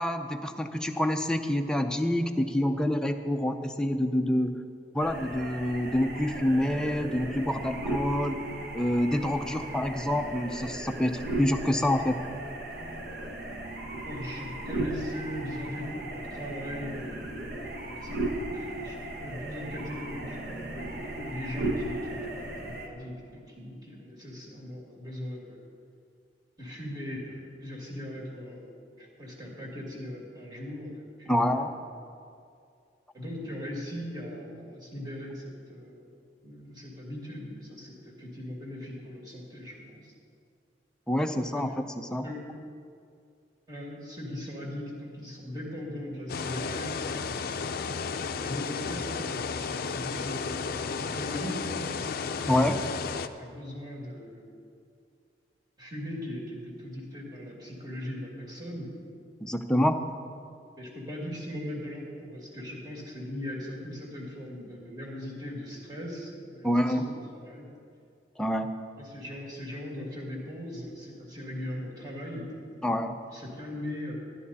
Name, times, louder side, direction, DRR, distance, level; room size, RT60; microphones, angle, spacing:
voice 1, 0.0-4.6 4.9-8.4 8.7-12.2 31.3-31.7 41.1-42.3 52.5-52.8 59.4-60.0 66.6-67.1 68.4-68.7 72.8-73.2, left 1 dB, 5° left, 5 dB, 0.5 m, -27 dB
sound 1, 5.0-22.9, right 1 dB, 60° right, 1.3 m, -36 dB
voice 2, 14.0-25.6 26.6-31.6 33.1-36.1 36.4-40.1 41.4-41.7 42.2-42.7 43.7-47.3 48.4-52.5 53.4-54.6 55.8-58.9 60.8-67.7 69.0-72.8 73.3-74.2, left 1 dB, 25° right, -3 dB, 2.5 m, -39 dB
sound 2, 46.3-53.3, left 5 dB, 55° left, 0.5 m, -33 dB
14.0 x 10.5 x 4.2 m, 2.3 s
head